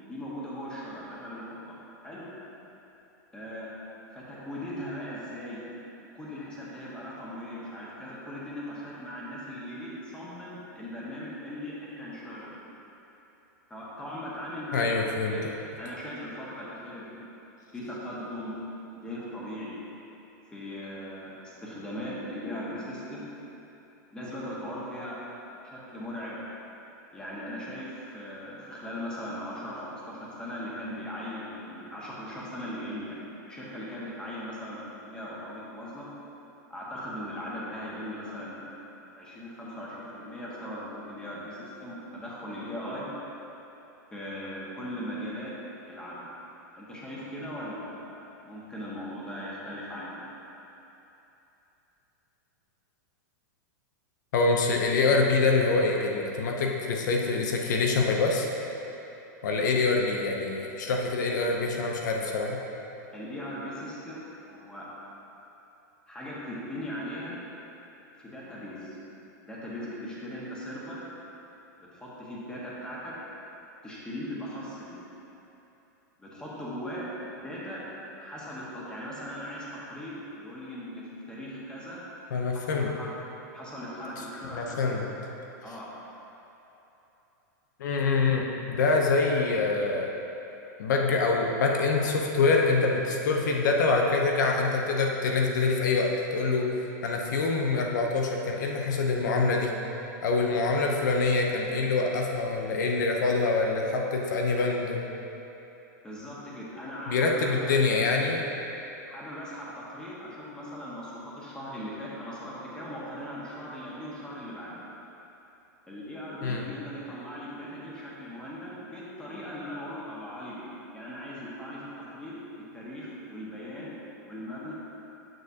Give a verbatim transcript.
دي موجوده جوه الشرع احنا بنحطها. حلو. آه فتكويدتها بقى ازاي؟ كود الحساب ده هيبقى رقم ايه مش عارف كذا، كل دي نقاشات مع الناس اللي بتصمم البرنامج اللي احنا هنشتغله. طبعا بتعامل ايوه فهمت. انا شايف الفتره الاخيره في تقدم غير طبيعي في استخدامات البي ار سيستم، الناس بدأوا يطوروا فيها بشكل مرعب. يعني انا شايف في خلال مثلا عشرة خمستاشر سنه اللي كان بيعين عشرة خمستاشر سنه اللي جايين الشركه اللي كانت بتعين مثلا مية أربعمية موظف، اعتقد ان العدد ده هيقل مثلا عشرين خمسة وعشرين بالمية بسبب البي ار سيستم وتدخل الاي اي في كل مجالات العمل. انت شايف كده ولا ممكن الموضوع ده يختلف عنك؟ هو مش ال إيه آر بي ده اللي هو ايه؟ الاوتوماتيك ريسايكليشن باي باس ولا ايه ال إيه آر بي؟ يعني اشرح لي كده ايه ال إيه آر بي عشان انا مش عارف صراحه. ال إيه آر بي سيستم هو حاجه بتتبني عليها في داتا بيز. داتا بيز بتشتري انت سيرفر بتحط فيه الداتا بتاعتك، تشتريه بيبقى خاص بيك، بتحط جواه داتا حسب التطبيق. يعني مثلا انا عايز تقرير يقول لي ان في تاريخ كذا انا فهمت حصلت حركه انا فهمت اه امم ده زي باك او باك اند سوفت وير انت بتستور فيه الداتا وبعد كده ترجع انت تقدر تنزل في اي وقت تقول له انا في يوم أربعتاشر كان ايه اللي حصل للمعامله دي، او المعامله الفلانيه كان ايه اللي وقفها ولا ايه اللي رفضها ولا اتحطت في انهي بند. بالظبط كده. انا بيرتب الدنيا يعني. حابب اسحب تقرير اشوف مثلا مصروفات الشهر اللي فات انا صرفت كام واقارنها بالشهر اللي قبله والشهر اللي بعده. الاي ار بي بيقدر يطلع لي الداتا دي بشكل مهندم بالطريقه اللي انا بقول طلعها لي بيها. يعني انا عايز يطلع لي في التقرير التاريخ والبيان والمبنى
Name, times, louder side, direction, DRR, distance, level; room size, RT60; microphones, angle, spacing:
voice 1, 0.1-1.4 2.0-2.2 3.3-3.7 4.1-5.6 6.1-12.6 13.7-15.0 15.3-15.4 15.8-17.2 17.7-18.6 18.9-19.8 20.5-23.3 24.1-25.2 25.6-26.4 27.1-33.2 33.5-36.0 36.7-38.6 39.2-43.1 44.1-45.5 45.9-46.3 46.8-48.1 48.4-50.2 63.1-64.9 66.1-67.4 68.2-68.9 69.5-71.0 71.8-73.1 73.8-75.0 76.2-77.8 78.2-82.0 82.5-83.1 83.5-85.0 85.6-85.9 106.0-107.7 109.1-114.8 115.9-120.6 120.9-121.8 122.1-123.9 124.2-124.7, equal, 10° left, -7 dB, 1.5 m, -39 dB
voice 2, 14.7-15.4 54.3-58.5 59.4-62.6 82.3-82.9 84.5-85.0 87.8-90.1 90.8-96.7 97.0-99.7 100.2-105.0 107.1-108.5 116.4-116.6, left 3 dB, 75° left, 1 dB, 0.7 m, -25 dB
9.0 x 6.4 x 2.8 m, 3.0 s
supercardioid pair, 145°, 10 cm